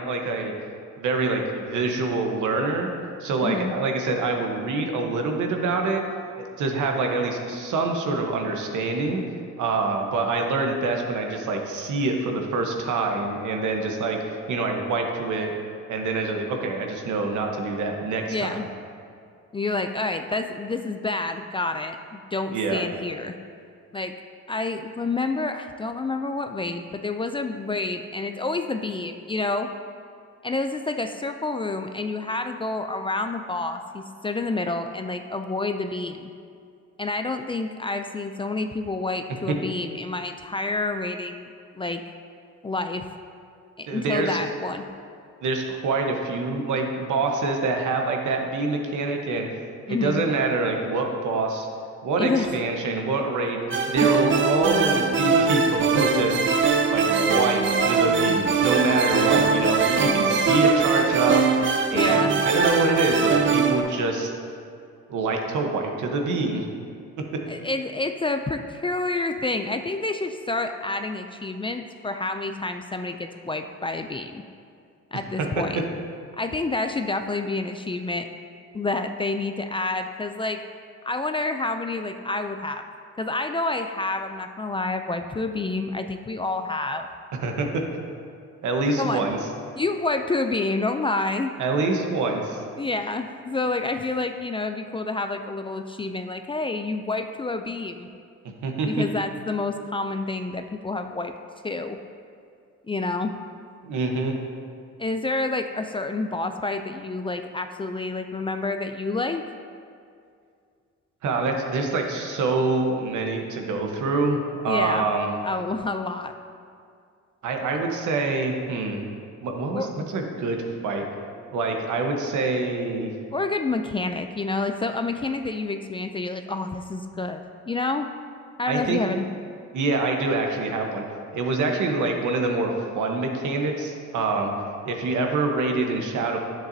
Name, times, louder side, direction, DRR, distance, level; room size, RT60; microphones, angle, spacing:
voice 1, 0.1-0.5 1.0-2.9 3.2-6.0 6.6-9.2 9.6-15.5 15.9-18.6 22.5-22.8 43.9-44.4 45.4-49.5 49.9-51.7 52.0-56.4 56.9-61.4 61.9-64.3 65.1-66.6 67.2-67.3 75.4-75.5 87.4-87.8 88.6-89.4 91.6-92.6 98.6-98.9 103.8-104.4 111.2-115.3 117.4-119.0 119.4-119.9 120.1-121.0 121.5-123.1 128.7-129.0 129.7-131.0 131.3-134.5 134.8-136.4, right 3 dB, 75° right, 2 dB, 1.1 m, -25 dB
voice 2, 3.4-3.7 18.3-18.7 19.5-23.3 23.9-24.1 24.5-29.7 30.4-36.3 37.0-41.5 41.7-42.0 42.6-43.0 43.8-44.8 49.9-50.2 52.2-52.5 54.0-54.1 59.4-59.5 61.9-62.3 67.5-74.4 75.1-75.8 76.4-78.3 78.7-80.6 81.0-82.8 83.2-87.1 89.0-89.3 89.8-91.5 92.8-98.1 98.8-101.3 101.6-102.0 102.9-103.3 105.0-109.4 114.7-115.1 115.4-116.3 119.7-119.9 123.3-128.1 128.6-129.3, left 3 dB, 20° left, 6 dB, 0.3 m, -28 dB
sound 1, 53.7-63.8, right 5 dB, 40° right, 0.7 m, -21 dB
10.5 x 7.4 x 2.7 m, 2.3 s
cardioid pair, 90°, 30 cm